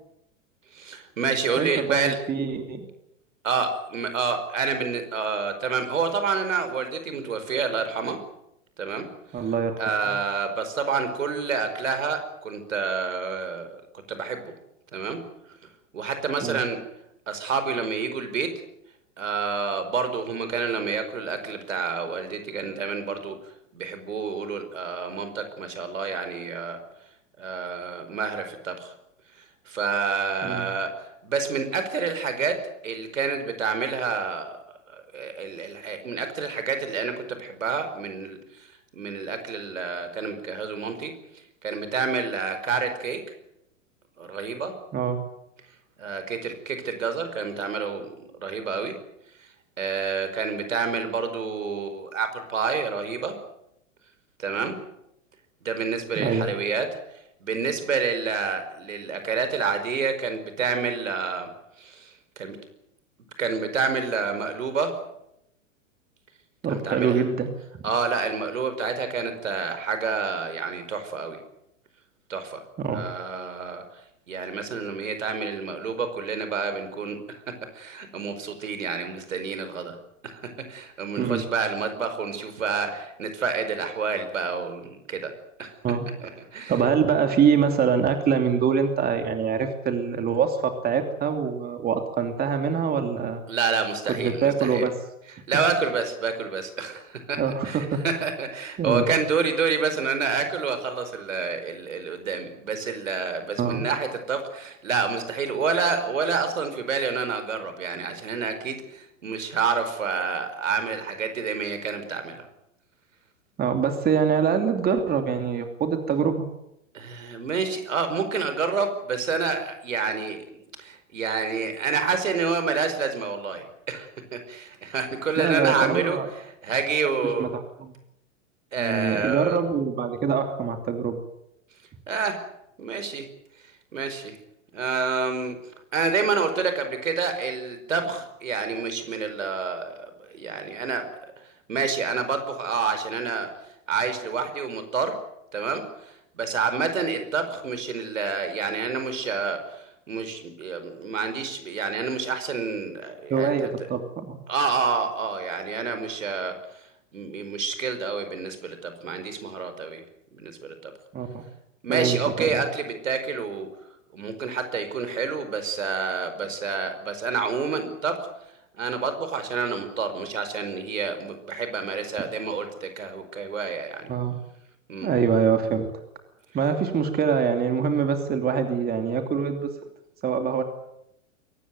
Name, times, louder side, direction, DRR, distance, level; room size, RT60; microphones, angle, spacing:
voice 1, 0.7-2.2 2.5-2.7 3.4-8.2 8.8-9.1 9.8-13.7 14.1-14.5 14.9-15.2 15.9-16.8 17.3-18.5 19.2-23.4 23.7-26.8 27.4-28.9 29.7-34.6 34.9-38.4 38.9-41.1 41.6-43.2 44.2-44.8 46.0-49.0 49.8-53.3 54.4-54.8 55.6-56.9 57.4-61.5 61.8-62.1 62.4-62.6 63.4-65.0 66.7-67.2 67.8-71.4 72.3-72.6 72.9-73.8 74.3-79.9 80.2-80.4 80.7-85.3 85.6-85.7 86.2-86.7 93.5-94.8 95.5-112.5 116.9-120.4 120.8-126.2 126.6-127.5 128.7-129.6 132.1-132.5 132.8-133.2 133.9-134.3 134.7-135.6 135.9-141.1 141.7-143.5 143.9-145.2 145.5-145.8 146.3-149.6 150.1-153.7 154.5-156.5 157.1-160.0 160.4-160.9 161.8-163.7 164.1-168.3 168.8-174.1 174.9-175.1, right 5 dB, 75° right, 9 dB, 5.0 m, -28 dB
voice 2, 1.5-2.9 9.3-9.7 10.0-10.2 16.4-16.6 30.4-30.7 44.9-45.2 56.2-56.5 66.6-67.8 72.8-73.1 81.2-81.4 85.8-86.1 86.7-93.5 94.2-95.0 97.4-98.0 98.8-99.1 103.6-103.8 113.6-116.4 125.4-126.3 127.4-127.9 128.8-131.2 153.3-154.4 161.1-161.4 161.9-162.6 174.1-174.3 175.0-175.9 176.5-179.7 180.2-180.6, right 7 dB, 25° right, 6 dB, 2.9 m, -24 dB
23.0 x 18.5 x 9.4 m, 0.81 s
figure-of-eight pair, 100°, 39 cm